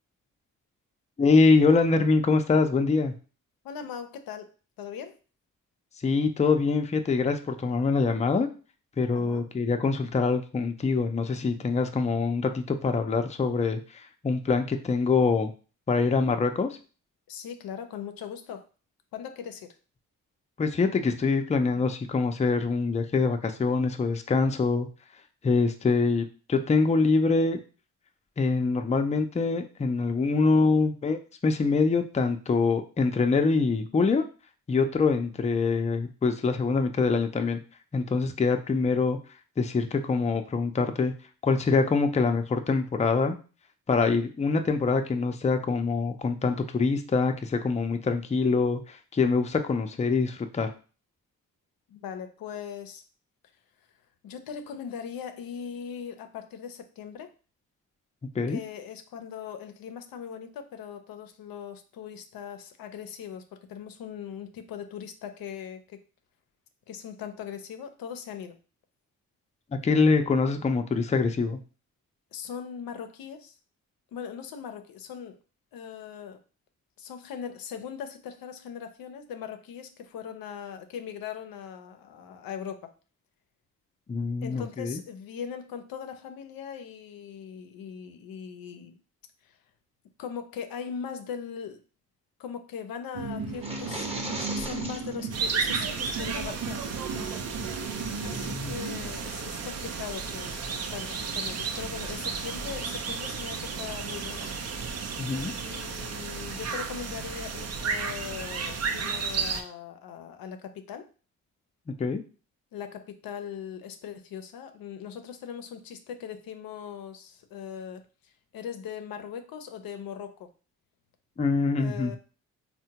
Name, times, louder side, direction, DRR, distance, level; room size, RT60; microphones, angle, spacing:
voice 1, 1.2-3.1 6.0-8.5 9.0-15.5 15.9-16.7 20.6-24.9 25.4-27.6 28.4-34.2 34.7-37.6 37.9-39.2 39.6-41.1 41.4-43.4 43.9-50.7 58.4-58.6 69.8-71.6 84.1-85.0 98.3-98.7 105.2-105.5 112.0-112.2 121.4-122.2, left 4 dB, 20° left, 6 dB, 0.4 m, -24 dB
voice 2, 3.6-4.5 4.8-5.2 9.1-9.5 17.3-18.7 19.1-19.8 51.9-53.0 54.2-57.3 58.5-63.4 63.7-66.0 66.9-68.6 72.3-73.6 74.1-75.4 75.7-76.4 77.0-82.9 84.4-89.0 89.4-89.6 90.2-91.8 92.4-96.8 98.2-104.5 105.5-111.1 112.7-120.5 121.8-122.2, left 7 dB, 80° left, 8 dB, 0.5 m, -40 dB
sound 1, 93.1-99.4, right 4 dB, 90° right, 0.5 m, -36 dB
sound 2, 93.5-95.3, right 2 dB, 15° right, 0.8 m, -37 dB
sound 3, 95.3-109.6, right 5 dB, 45° right, 0.5 m, -33 dB
3.4 x 2.1 x 2.8 m, 0.36 s
cardioid pair, 55°, 35 cm